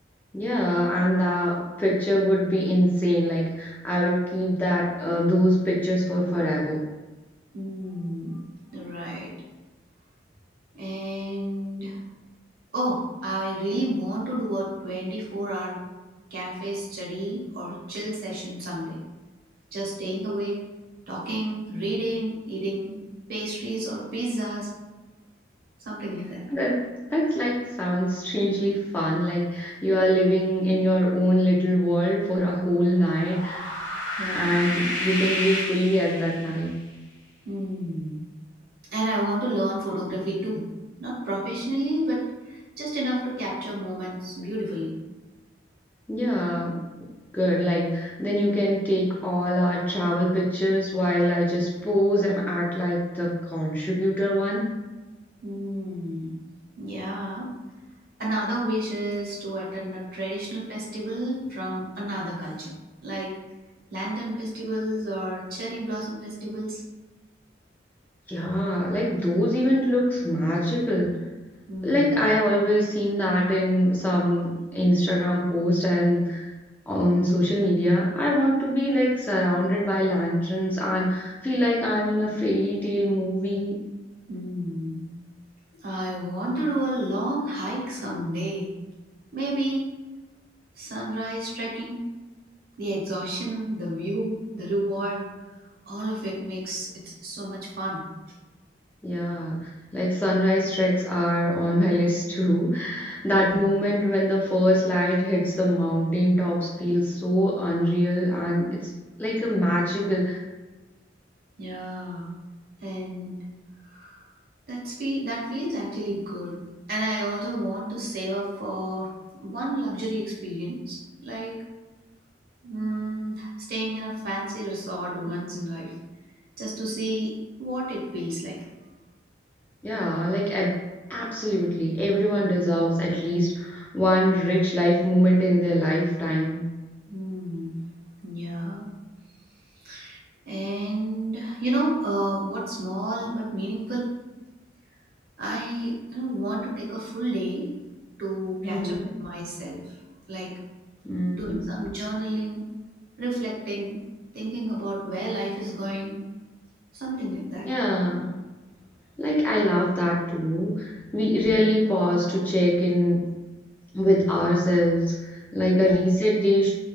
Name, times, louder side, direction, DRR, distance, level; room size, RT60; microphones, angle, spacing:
voice 1, 0.3-6.8 26.5-33.8 34.3-36.8 46.1-46.7 47.3-54.7 68.3-71.1 71.8-76.5 76.9-83.8 99.0-108.8 109.2-110.4 129.8-130.7 131.1-136.6 148.6-149.1 151.0-151.6 157.6-158.4 159.2-163.3 163.9-166.7, equal, 10° left, -5 dB, 0.3 m, -23 dB
voice 2, 7.5-8.4 8.7-9.3 10.7-12.0 12.7-15.8 16.3-19.0 19.7-20.6 21.1-23.0 23.3-24.7 25.8-26.4 34.2-34.6 37.4-38.2 38.9-40.6 41.0-44.9 55.4-56.3 56.8-57.5 58.2-62.7 63.0-63.3 63.9-66.8 71.7-72.2 84.3-85.1 85.8-88.7 89.3-89.8 90.8-92.0 92.8-95.2 95.9-98.0 103.3-103.6 111.6-112.3 112.8-113.4 113.8-114.2 114.7-116.6 116.9-119.1 119.4-121.5 122.6-125.9 126.6-127.3 127.6-128.6 137.1-137.8 138.2-138.9 139.8-140.2 140.5-144.1 145.4-147.7 148.2-150.0 150.3-150.5 151.3-152.7 153.2-154.0 154.3-156.2 156.9-157.7 161.4-161.5 165.8-165.9, right 1 dB, 55° right, -4 dB, 0.8 m, -30 dB
sound 1, 32.9-36.7, left 1 dB, 85° left, 0.8 m, -30 dB
2.2 x 2.0 x 3.0 m, 1.2 s
head